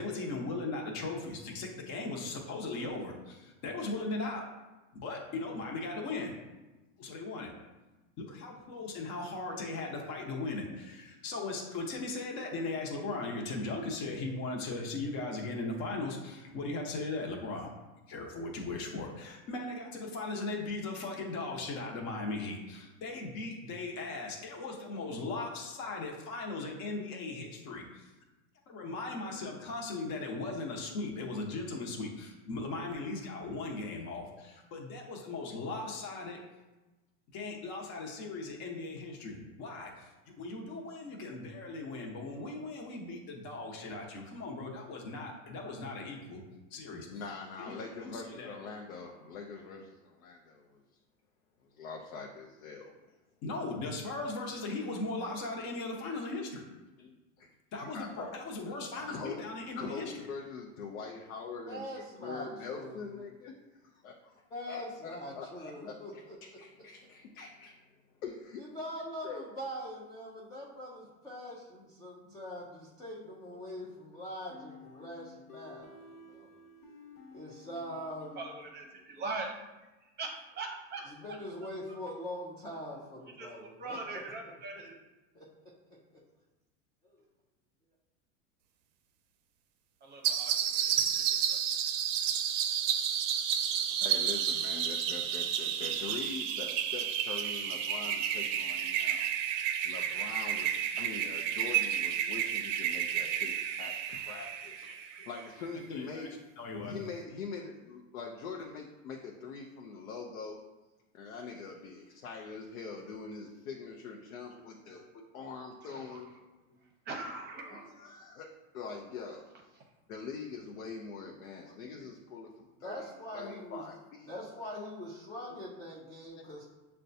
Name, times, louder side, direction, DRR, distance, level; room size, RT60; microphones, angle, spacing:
voice 1, 0.0-4.4 4.9-6.4 7.0-7.5 8.2-17.7 18.1-28.1 28.7-36.4 37.3-40.1 40.4-46.4 46.7-47.1 47.6-48.5 53.4-56.6 57.7-60.1 72.2-72.3 104.8-105.0 105.9-106.3 106.6-107.0 114.9-115.0 121.7-121.8, left 3 dB, 45° left, 0 dB, 0.9 m, -38 dB
voice 2, 47.1-50.8 51.7-52.9 57.0-57.5 57.8-58.3 59.1-59.5 59.8-61.8 62.2-63.5 63.8-67.8 68.2-68.7 69.2-69.4 93.7-99.2 99.8-106.4 106.8-110.6 111.1-115.0 115.3-116.3 118.0-118.5 118.7-119.4 120.1-122.9 123.3-124.3, left 5 dB, 85° left, 0 dB, 0.6 m, -43 dB
voice 3, 61.7-63.2 64.5-66.4 68.6-76.5 77.3-78.4 81.2-84.0 85.3-85.5 87.0-87.1 122.8-123.8 124.3-126.6, equal, 10° left, -5 dB, 0.3 m, -43 dB
sound 1, 74.5-79.2, left 3 dB, 65° left, 1.2 m, -54 dB
voice 4, 78.3-79.6 80.0-80.3 80.5-81.0 81.9-82.0 83.4-85.0 90.0-91.6 115.8-116.2 116.8-118.0 119.7-119.8, right 3 dB, 25° right, 1 dB, 0.7 m, -42 dB
sound 2, 90.2-105.5, right 9 dB, 65° right, 0.5 m, -31 dB
6.5 x 2.2 x 2.6 m, 1.1 s
supercardioid pair, 120°, 41 cm